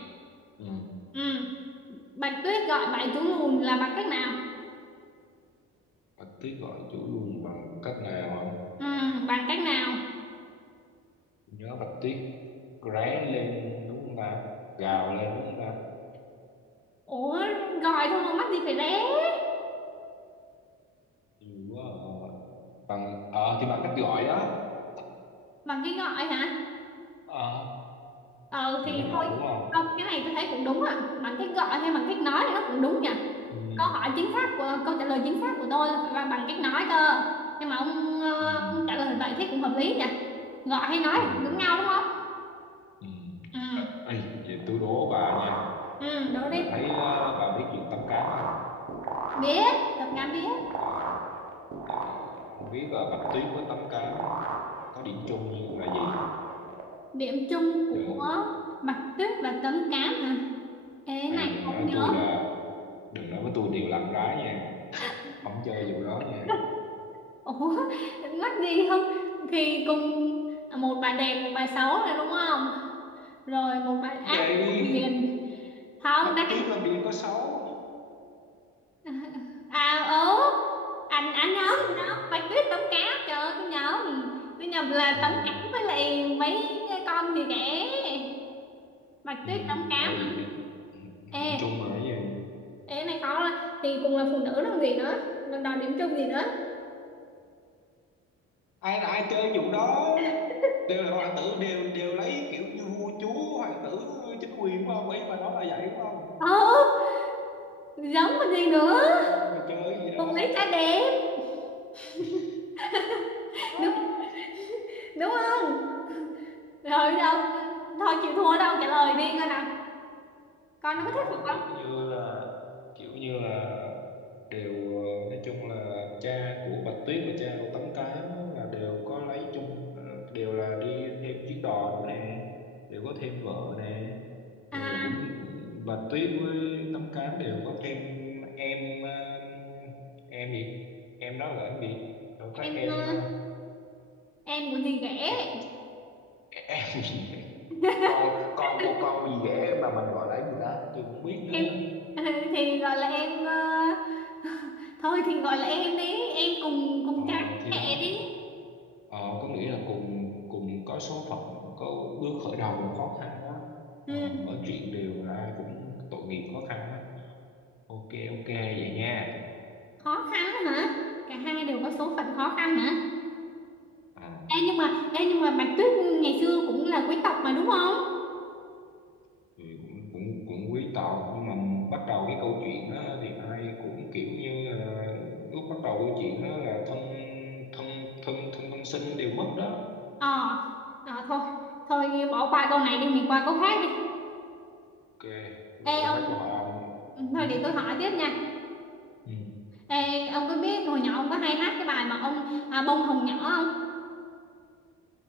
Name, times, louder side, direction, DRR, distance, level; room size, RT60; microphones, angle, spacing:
voice 1, 0.6-0.9 6.2-8.6 11.5-12.3 12.8-14.5 14.8-15.8 21.4-22.6 22.9-24.5 27.3-27.7 28.8-29.6 33.5-33.8 38.4-38.8 41.2-41.5 43.0-43.4 43.8-45.6 46.4-48.5 50.8-51.2 51.9-54.4 54.9-56.2 57.9-58.1 61.3-62.4 63.1-64.6 64.9-66.5 74.2-75.0 76.2-77.7 81.7-82.1 85.1-85.5 89.4-90.5 90.9-92.4 98.8-100.4 100.9-106.3 109.2-110.5 112.2-112.5 113.7-114.2 117.4-117.6 121.0-122.5 123.0-124.0 124.5-132.5 132.9-134.2 134.7-139.9 140.3-140.7 141.2-142.0 142.4-143.3 146.5-147.5 148.1-151.8 157.2-158.1 159.1-163.7 164.1-167.0 167.9-169.3 174.2-174.5 179.6-189.8 195.2-196.9 197.4-197.6 199.2-199.5, left 4 dB, 75° left, 4 dB, 0.8 m, -32 dB
voice 2, 1.1-1.5 1.9-4.4 8.8-10.0 17.1-19.4 25.7-26.6 28.5-29.3 29.7-33.2 33.8-37.3 37.6-40.2 40.7-42.1 43.5-43.9 46.0-46.6 49.3-50.6 57.1-58.5 58.8-60.5 61.1-62.1 65.0-65.1 66.5-66.6 67.5-70.4 70.7-72.8 73.5-74.4 74.8-75.3 76.0-76.7 79.0-80.6 81.1-84.3 84.6-88.3 89.2-90.4 91.3-91.6 92.9-96.5 100.2-100.3 100.6-100.7 106.4-107.3 108.0-109.4 110.2-111.4 111.9-112.4 112.8-113.3 113.5-113.9 114.3-116.3 116.8-117.7 117.9-119.7 120.8-121.6 134.7-135.2 142.6-143.2 144.5-145.5 147.7-148.1 148.6-149.0 151.5-151.7 152.2-158.3 164.1-164.4 170.0-171.0 171.3-173.0 174.5-178.1 190.2-190.6 191.1-191.5 191.9-193.9 195.9-196.5 197.2-198.4 199.9-203.7, left 1 dB, 5° left, 2 dB, 0.6 m, -27 dB
sound 1, 44.5-56.9, right 4 dB, 85° right, 0.8 m, -34 dB
6.3 x 5.4 x 3.8 m, 2.3 s
cardioid pair, 90°, 30 cm